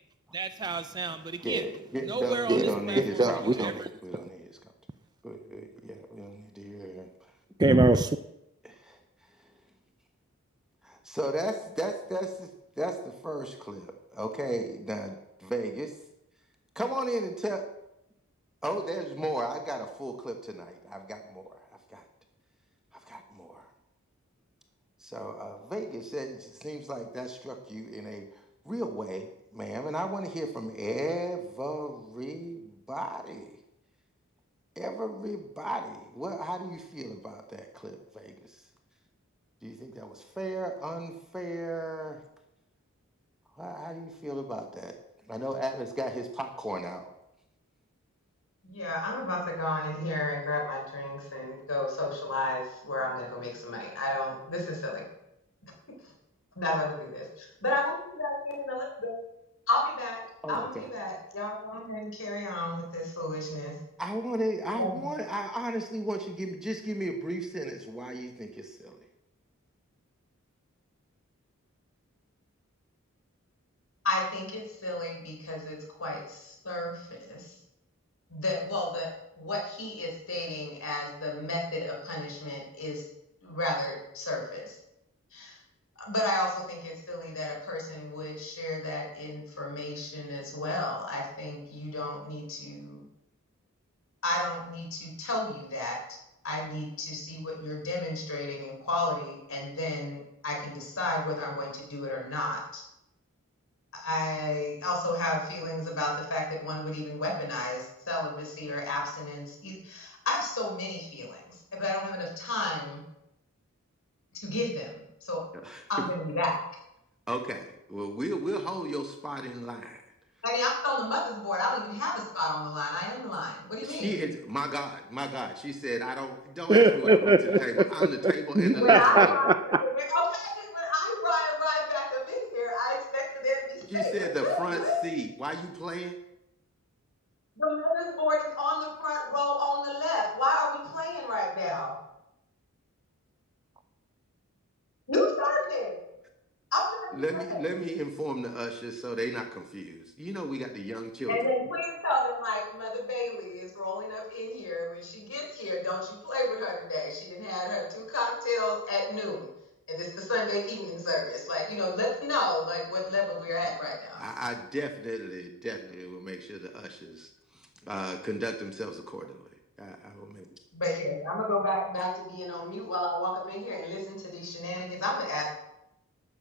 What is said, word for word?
That's how it sounds. But again, yeah, nowhere on this platform we don't ever. We don't need his content. But, uh, yeah, we don't need to hear. Came out. So that's that's that's that's the first clip. Okay, now Vegas, come on in and tell. Oh, there's more. I got a full clip tonight. I've got more. I've got, I've got more. So uh, Vegas, it seems like that struck you in a real way, ma'am. And I want to hear from everybody. Everybody. Well, how do you feel about that clip, Vegas? Do you think that was fair, unfair? How, how do you feel about that? I know Atlas got his popcorn out. Yeah, I'm about to go in here and grab my drinks and go socialize where I'm gonna go make some money. I don't, this is silly. Not about to do this. But I will be back in a little bit. I'll be back. Oh, I'll okay. be back. Y'all go ahead and carry on with this foolishness. I want to, I want, I honestly want you to give me, just give me a brief sentence why you think it's silly. I think it's silly because it's quite surface. The, well, the what he is stating as the method of punishment is rather surface. But I also think it's silly that a person would share that information as well. I think you don't need to, I don't need to tell you that. I need to see what you're demonstrating in quality, and then I can decide whether I'm going to do it or not. I also have feelings about the fact that one would even weaponize celibacy or abstinence. I have so many feelings, but I don't have enough time to give them. So I'm going to be back. Okay. Well, we'll we'll hold your spot in line. I mean, I'm on the mother's board. I don't even have a spot on the line. I am the line. What do you mean? She is, my God, my God. She said, I don't, don't ask me what I want to the table. I'm the table and the line. You said the front seat. Why you playing? The mother's board is on the front row on the left. Why are we playing right now? You started. Let me let me inform the ushers so they're not confused. You know we got the young children. And then please tell them like Mother Bailey is rolling up in here. When she gets here, don't you play with her today. She didn't have her two cocktails at noon. And it's the Sunday evening service. Like, you know, let's know like what level we're at right now. I, I definitely, definitely will make sure the ushers uh, conduct themselves accordingly. I, I will make it. But yeah, I'm gonna go back back to being on mute while I walk up in here and listen to these shenanigans. I'm gonna ask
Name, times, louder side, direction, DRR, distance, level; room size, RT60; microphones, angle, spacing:
voice 1, 0.3-1.6 2.1-4.3 7.6-8.2 126.7-129.8, right 2 dB, 20° right, 12 dB, 0.4 m, -24 dB
voice 2, 1.4-4.6 5.2-7.3 8.6-9.0 9.4-9.5 10.8-12.5 12.8-15.9 16.7-17.6 18.6-22.1 23.1-23.7 25.0-33.6 34.8-38.6 39.6-42.2 43.6-45.0 45.3-47.1 60.4-60.9 64.0-69.0 115.5-115.9 117.3-120.0 123.8-129.4 133.9-136.1 147.1-151.4 164.2-169.5 169.8-170.5, right 1 dB, 5° right, 4 dB, 1.1 m, -35 dB
voice 3, 48.6-55.0 56.6-59.1 59.7-60.2 60.5-63.7 64.7-65.0 74.0-77.6 78.3-79.1 79.4-83.0 83.4-84.8 85.3-85.6 86.1-93.0 94.2-96.0 96.4-102.8 103.9-113.0 114.3-115.4 115.9-116.6 120.4-124.3 128.7-135.0 137.6-141.9 145.1-146.0 146.7-147.6 151.3-159.5 159.9-164.2 170.7-175.5, left 2 dB, 70° left, 1 dB, 4.0 m, -31 dB
12.5 x 7.1 x 7.5 m, 0.83 s
head